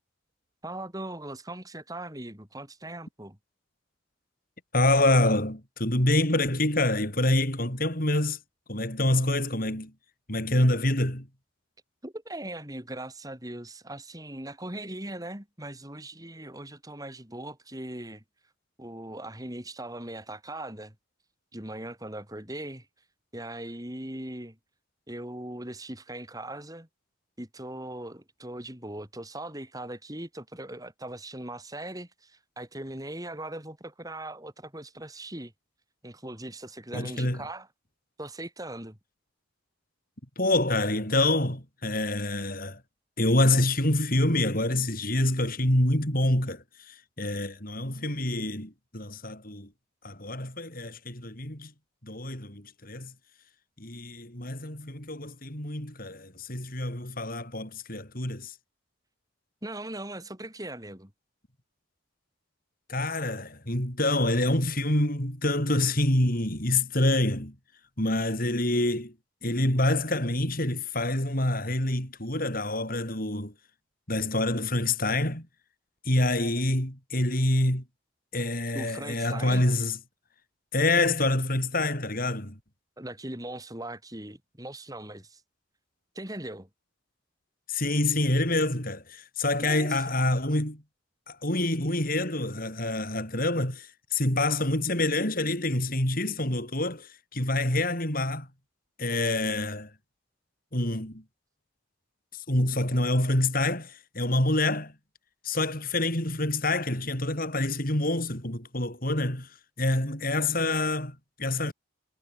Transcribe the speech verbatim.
Fala, Douglas, como que você tá, amigo? Quanto tempo? Fala, Alan. Tudo bem por aqui, cara? E por aí, quanto tempo mesmo? Como é que estão as coisas? Como é que, como é que anda a vida? Tudo bem, amigo, graças a Deus. Assim, na correria, né? Mas hoje, hoje eu tô mais de boa porque o, a rinite estava meio atacada de manhã quando eu acordei. E aí eu decidi ficar em casa e tô, tô de boa. Tô só deitado aqui, tô, pro- eu tava assistindo uma série, aí terminei e agora eu vou procurar outra coisa para assistir. Inclusive, se você quiser me Pode crer. indicar, tô aceitando. Pô, cara, então, é, eu assisti um filme agora esses dias que eu achei muito bom, cara. É, não é um filme lançado agora, foi, é, acho que é de dois mil e vinte e dois ou vinte e três, e, mas é um filme que eu gostei muito, cara. Não sei se tu já ouviu falar Pobres Criaturas. Não, não, é sobre o quê, amigo? Cara, então, ele é um filme um tanto assim estranho, mas ele ele basicamente ele faz uma releitura da obra do da história do Frankenstein e aí ele Do é, é Frankenstein? atualiza é a história do Frankenstein, tá ligado? Daquele monstro lá que. Monstro não, mas. Você entendeu? Sim, sim, ele mesmo, cara. Só que Que isso? a, a, a- o, o, en- o enredo, a, a, a trama, se passa muito semelhante ali. Tem um cientista, um doutor, que vai reanimar é, um, um. Só que não é o Frankenstein, é uma mulher. Só que diferente do Frankenstein, que ele tinha toda aquela aparência de monstro, como tu colocou, né? É, essa. Essa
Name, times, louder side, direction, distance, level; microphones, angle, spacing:
voice 1, 0.6-3.4 12.0-18.2 18.8-20.9 21.5-22.9 23.3-24.6 25.1-26.9 27.4-35.5 36.0-37.7 38.2-39.0 59.6-61.1 78.7-79.7 83.0-85.4 86.1-86.7 89.6-90.0, right 1 dB, 20° right, 5.1 m, -39 dB
voice 2, 4.7-8.4 8.7-9.9 10.3-11.3 36.9-37.4 40.4-42.8 43.2-49.7 50.0-51.7 52.0-53.1 53.8-58.5 62.9-67.6 68.0-69.1 69.4-73.5 74.1-75.5 76.1-77.8 78.3-80.0 80.7-82.6 87.7-90.8 91.3-98.5 99.0-99.9 100.7-101.2 102.3-104.9 105.4-109.5 109.8-111.7, left 1 dB, 45° left, 7.0 m, -26 dB
head